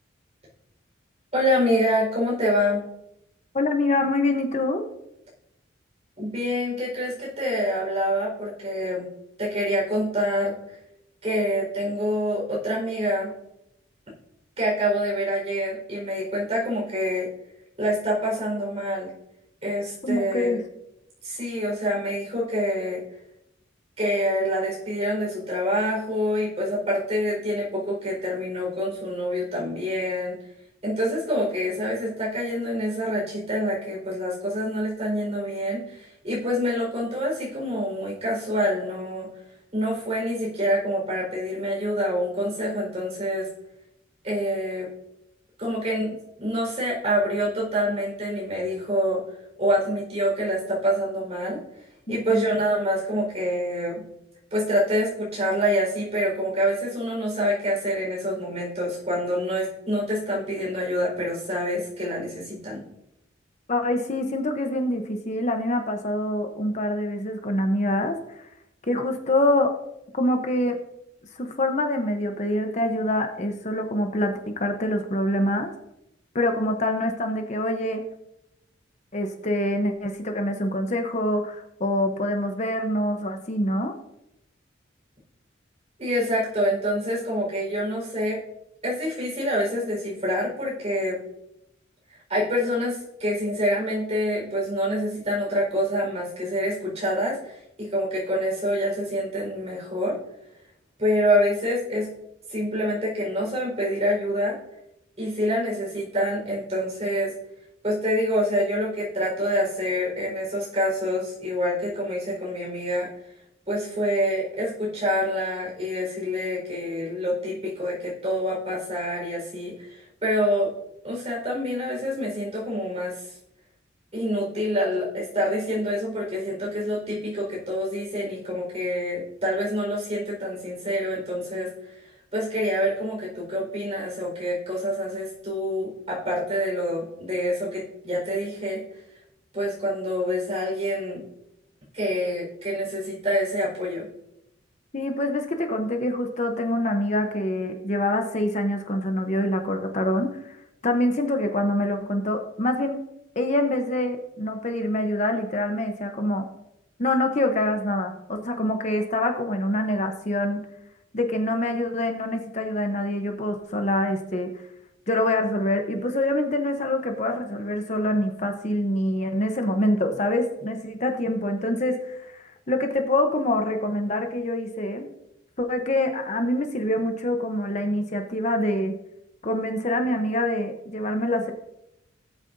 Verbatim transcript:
Hola amiga, ¿cómo te va? Hola amiga, muy bien, ¿y tú? Bien, ¿qué crees que te hablaba? Porque te quería contar que tengo otra amiga que acabo de ver ayer y me di cuenta como que la está pasando mal. ¿Cómo Este, crees? sí, o sea, me dijo que, que la despidieron de su trabajo y pues aparte tiene poco que terminó con su novio también. Entonces como que, ¿sabes? Está cayendo en esa rachita en la que pues las cosas no le están yendo bien y pues me lo contó así como muy casual, no, no fue ni siquiera como para pedirme ayuda o un consejo, entonces eh, como que no se abrió totalmente ni me dijo o admitió que la está pasando mal. Y pues yo Ujú. nada más como que pues traté de escucharla y así, pero como que a veces uno no sabe qué hacer en esos momentos cuando no es, no te están pidiendo ayuda, pero sabes que la necesitan. Ay, sí, siento que es bien difícil. A mí me ha pasado un par de veces con amigas que justo como que su forma de medio pedirte ayuda es solo como platicarte los problemas, pero como tal no están de que, oye, este, necesito que me des un consejo o podemos vernos o así, ¿no? Sí, exacto. Entonces como que yo no sé, es difícil a veces descifrar porque hay personas que sinceramente pues no necesitan otra cosa más que ser escuchadas y como que con eso ya se sienten mejor, pero a veces es simplemente que no saben pedir ayuda y si la necesitan, entonces pues te digo, o sea, yo lo que trato de hacer en esos casos, igual que como hice con mi amiga, pues fue escucharla y decirle que lo típico de que todo va a pasar y así, pero o sea, también a veces me siento como más inútil al estar diciendo eso porque siento que es lo típico que todos dicen y como que tal vez no lo siente tan sincero, entonces pues quería ver como que tú qué opinas o qué cosas haces tú aparte de lo de eso que ya te dije, pues cuando ves a alguien que, que necesita ese apoyo. Sí, pues ves que te conté que justo tengo una amiga que llevaba seis años con su novio y la cortaron. También siento que cuando me lo contó, más bien ella en vez de no pedirme ayuda, literal me decía como, no, no quiero que hagas nada. O sea, como que estaba como en una negación de que no me ayude, no necesito ayuda de nadie, yo puedo sola, este, yo lo voy a resolver. Y pues obviamente no es algo que puedas resolver sola, ni fácil, ni en ese momento, ¿sabes? Necesita tiempo. Entonces... Lo que te puedo como recomendar que yo hice fue que a mí me sirvió mucho como la iniciativa de convencer a mi amiga de llevarme las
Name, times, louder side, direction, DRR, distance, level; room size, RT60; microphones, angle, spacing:
voice 1, 1.3-2.8 6.2-9.1 9.4-10.8 11.2-13.3 14.6-17.3 17.8-19.1 19.6-20.6 21.2-23.0 24.0-30.4 30.8-39.3 39.7-43.5 44.2-44.9 45.6-49.2 49.6-51.6 52.1-54.0 54.5-62.8 86.0-88.4 88.8-91.2 92.3-100.2 101.0-102.1 102.5-104.6 105.2-107.3 107.8-113.1 113.7-120.7 121.0-123.3 124.1-132.0 132.3-138.8 139.5-141.2 141.9-144.1, equal, 35° right, -3 dB, 4.7 m, -26 dB
voice 2, 3.5-4.8 20.0-20.6 52.1-52.4 63.7-68.5 68.9-69.7 70.1-70.8 71.3-75.7 76.3-78.0 79.1-83.9 144.9-150.6 150.8-153.0 153.4-156.4 157.0-160.6 161.1-164.5 165.1-175.1 175.6-178.9 179.4-181.5, left 1 dB, 40° left, 5 dB, 0.9 m, -25 dB
17.5 x 8.2 x 2.7 m, 0.85 s
head